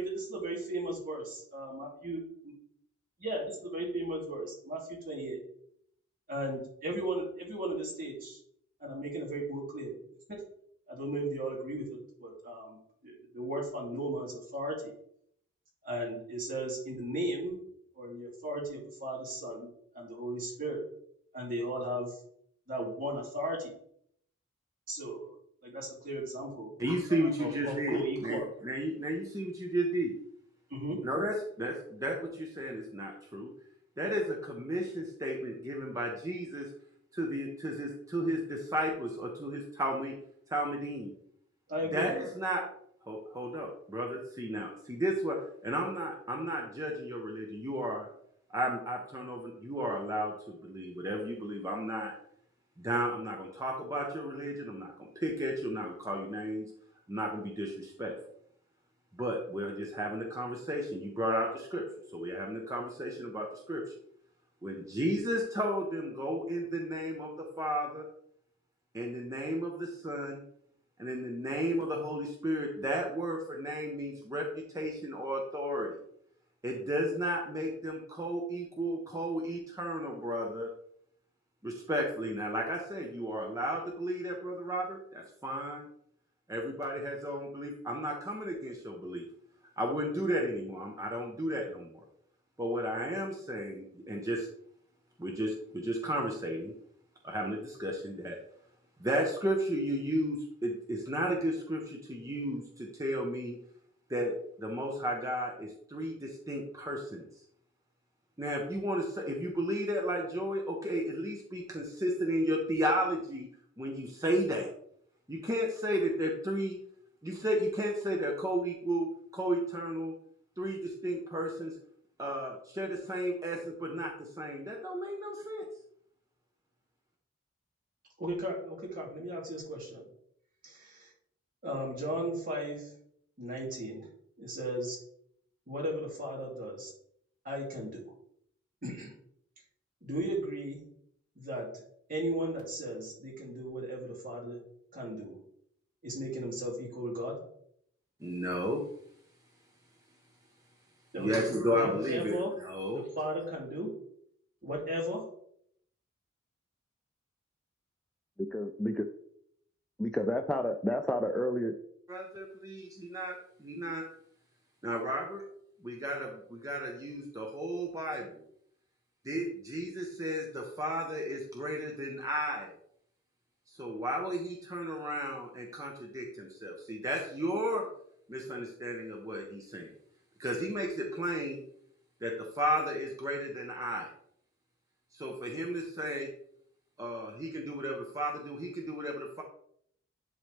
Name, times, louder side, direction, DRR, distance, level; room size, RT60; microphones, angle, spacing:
voice 1, 0.0-2.5 3.2-5.4 6.3-8.4 8.8-9.9 10.3-10.4 10.9-14.9 15.8-17.6 18.0-19.7 19.9-20.8 21.3-22.1 22.7-23.7 24.9-25.3 25.6-26.7 27.1-28.5 30.7-31.0 41.7-42.1 128.2-130.0 130.6-131.1 131.6-132.9 133.4-134.1 134.4-135.0 135.7-136.9 137.4-138.1 138.8-139.1 140.0-140.8 141.4-141.8 142.1-144.6 144.9-145.4 146.0-147.4 151.1-152.5 152.9-153.9 154.6-155.2, right 1 dB, 45° right, -3 dB, 2.5 m, -36 dB
voice 2, 26.8-30.2 31.0-33.5 34.0-36.7 37.1-40.1 40.5-41.1 41.9-42.6 43.1-45.4 45.6-48.1 48.5-52.1 52.8-56.7 57.1-58.1 59.1-61.8 62.1-63.8 64.6-67.3 67.6-68.0 68.9-70.4 71.0-75.9 76.6-80.7 81.6-85.9 86.5-89.2 89.8-91.9 92.6-94.5 95.2-96.7 97.2-98.4 99.0-103.6 104.1-104.3 104.6-107.3 108.4-113.5 113.8-114.7 115.3-116.8 117.2-119.1 119.3-120.1 120.6-121.7 122.2-124.1 124.4-125.6 148.2-148.8 151.2-153.0 162.1-164.0 164.8-165.4 165.8-168.4 169.2-172.7 173.8-177.9 178.3-179.9 180.4-181.6 182.2-184.1 185.1-186.3 187.0-189.4, equal, 15° right, 0 dB, 1.0 m, -34 dB
voice 3, 158.5-159.1 160.0-161.7, equal, 5° left, 4 dB, 0.4 m, -31 dB
11.0 x 3.9 x 3.4 m, 0.67 s
head